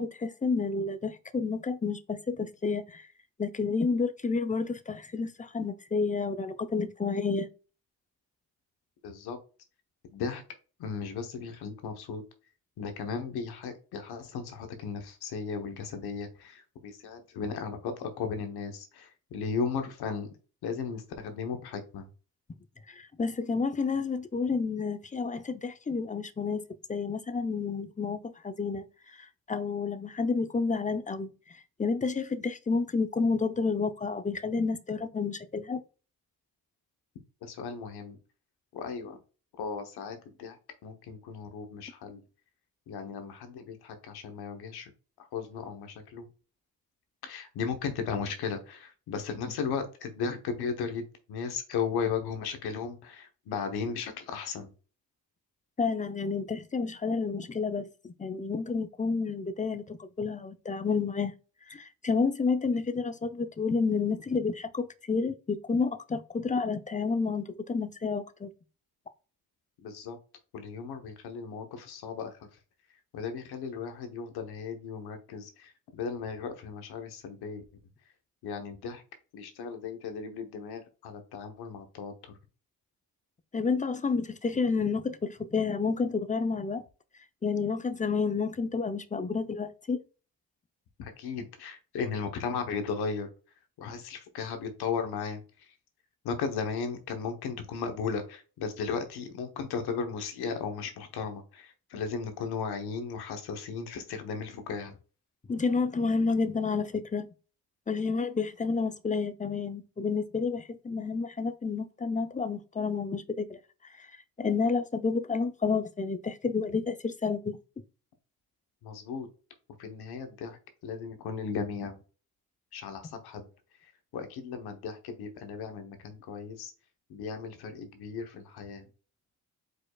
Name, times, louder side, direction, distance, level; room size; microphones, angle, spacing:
voice 1, 0.0-3.1 3.4-7.5 22.9-26.6 26.9-28.9 29.1-31.3 31.8-35.8 55.8-61.3 61.7-68.5 83.5-86.8 87.4-90.0 105.5-107.3 107.9-113.6 114.0-114.1 114.4-117.6, left 4 dB, 20° left, 0.6 m, -30 dB
voice 2, 9.0-9.4 10.0-10.4 10.8-12.2 12.8-20.3 20.6-22.1 37.4-38.2 38.7-39.2 39.6-42.2 42.9-44.9 45.2-46.3 47.2-51.0 51.3-54.7 69.8-70.2 70.5-72.5 73.1-77.6 78.4-79.0 79.3-82.3 91.0-93.3 93.8-95.7 96.2-105.0 118.8-119.3 119.8-122.0 122.7-123.5 124.1-126.7 127.1-128.8, left 5 dB, 85° left, 1.1 m, -36 dB
4.9 x 4.2 x 2.3 m
supercardioid pair, 60°, 37 cm